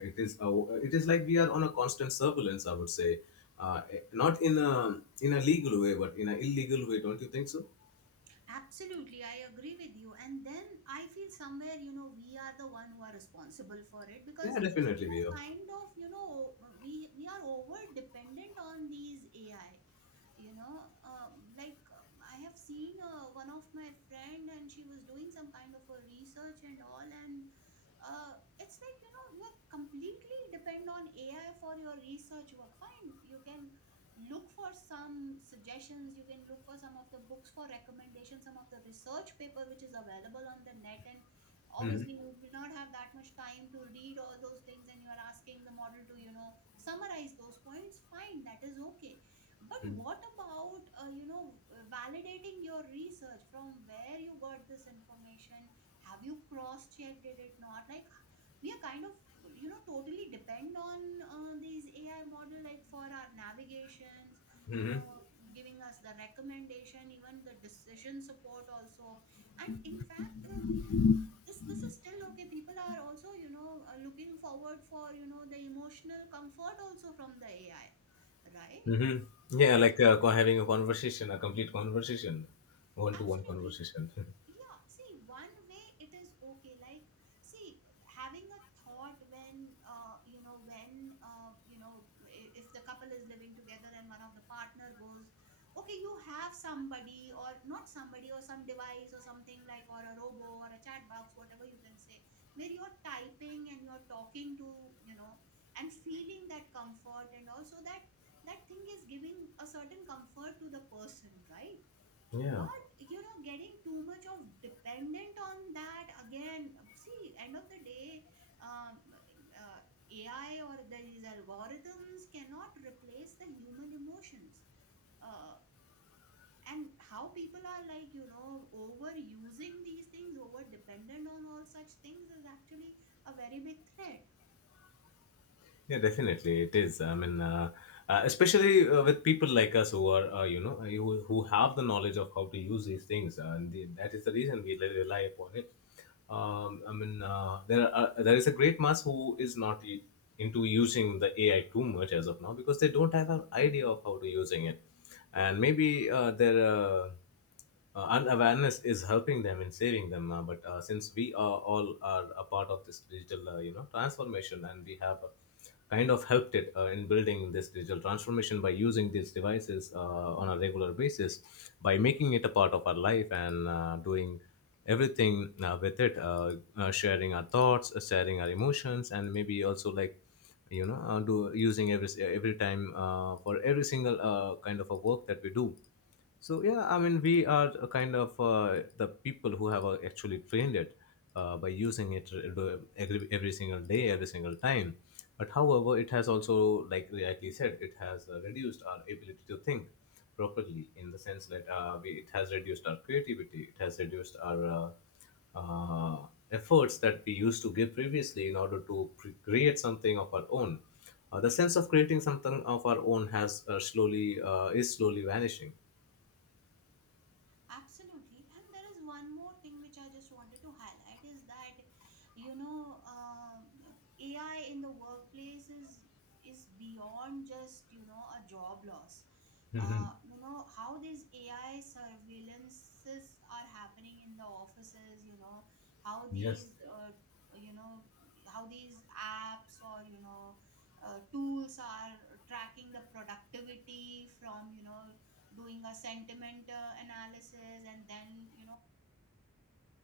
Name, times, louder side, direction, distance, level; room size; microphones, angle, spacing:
voice 1, 0.0-3.2 3.6-7.6 14.4-15.4 41.8-42.1 49.8-50.0 64.7-65.0 69.7-71.3 71.6-71.9 72.3-72.4 78.9-79.2 79.5-82.5 83.0-84.3 112.3-112.7 135.9-145.6 146.3-150.0 150.4-154.8 155.1-157.1 157.9-165.3 165.9-174.4 174.9-180.1 180.7-185.7 186.4-190.9 191.4-194.9 195.4-199.9 200.4-204.9 205.5-210.8 211.3-215.7 229.7-230.1 236.3-236.6, left 6 dB, 70° left, 0.4 m, -31 dB
voice 2, 8.3-14.6 15.0-19.8 20.4-27.5 28.0-33.7 34.1-41.2 41.7-55.7 56.0-58.2 58.6-59.1 59.4-64.4 64.8-70.7 71.7-77.9 78.4-78.9 79.6-79.8 83.1-83.7 84.5-87.0 87.4-102.2 102.6-105.4 105.7-108.1 108.4-111.8 112.3-124.6 125.2-125.6 126.6-134.2 217.7-226.1 226.4-229.2 229.8-235.6 236.0-237.2 237.5-240.5 241.0-245.2 245.5-248.8, right 3 dB, 90° right, 0.9 m, -48 dB
6.2 x 3.6 x 4.3 m
head